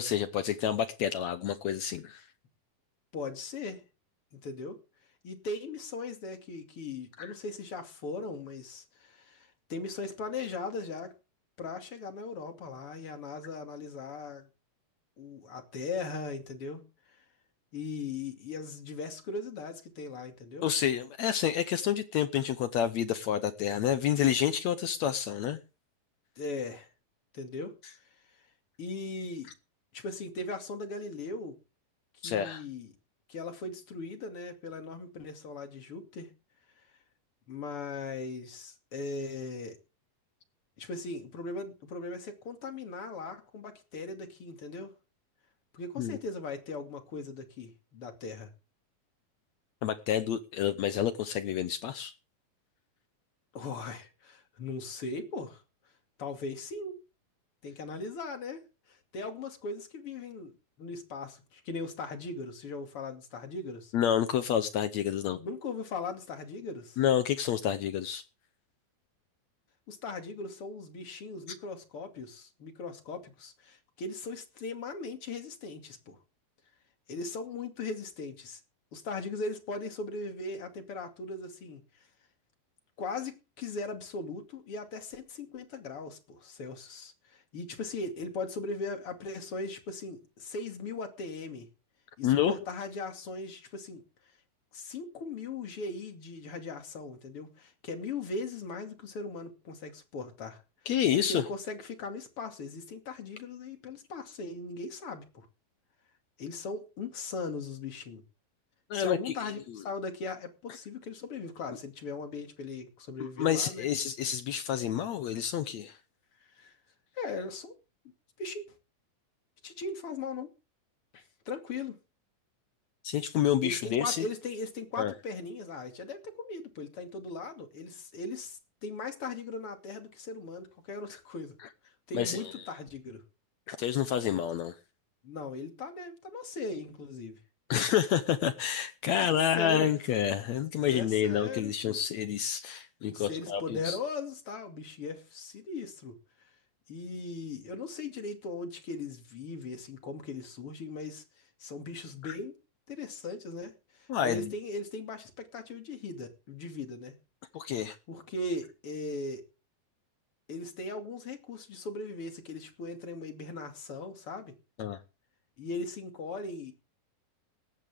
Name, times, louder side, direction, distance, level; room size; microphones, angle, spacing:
voice 1, 0.0-2.2 7.2-7.3 20.6-25.6 32.2-32.6 46.0-46.2 49.8-52.1 63.9-65.4 67.0-68.2 92.2-92.5 100.9-101.4 108.9-109.8 113.2-116.0 123.0-124.3 125.0-125.1 132.1-132.5 133.7-134.7 137.7-144.0 152.2-152.3 154.1-154.5 157.5-158.0 164.8-165.0, left 10 dB, 70° left, 1.7 m, -29 dB
voice 2, 3.1-3.8 4.3-4.8 5.2-11.1 11.6-14.5 15.2-16.8 17.7-20.7 26.4-26.9 27.3-27.8 28.8-29.5 29.9-31.6 32.2-32.9 33.3-36.3 37.5-39.8 40.8-44.9 45.7-48.5 53.5-55.6 56.2-57.0 57.6-58.6 58.9-60.5 60.8-63.9 65.3-67.0 69.9-76.2 77.1-78.6 78.9-81.8 83.0-91.7 92.2-94.0 94.7-100.6 101.1-105.5 106.4-108.2 108.9-113.9 116.6-116.8 117.1-117.7 118.4-118.6 119.6-120.5 121.1-122.0 123.6-131.5 132.1-133.2 135.2-137.4 139.1-139.9 140.8-142.0 143.1-146.2 146.9-151.2 151.6-152.5 152.9-157.1 158.1-159.4 160.5-164.5 165.6-166.7, left 3 dB, 40° left, 3.1 m, -39 dB
18.0 x 14.5 x 3.6 m
omnidirectional pair, 4.0 m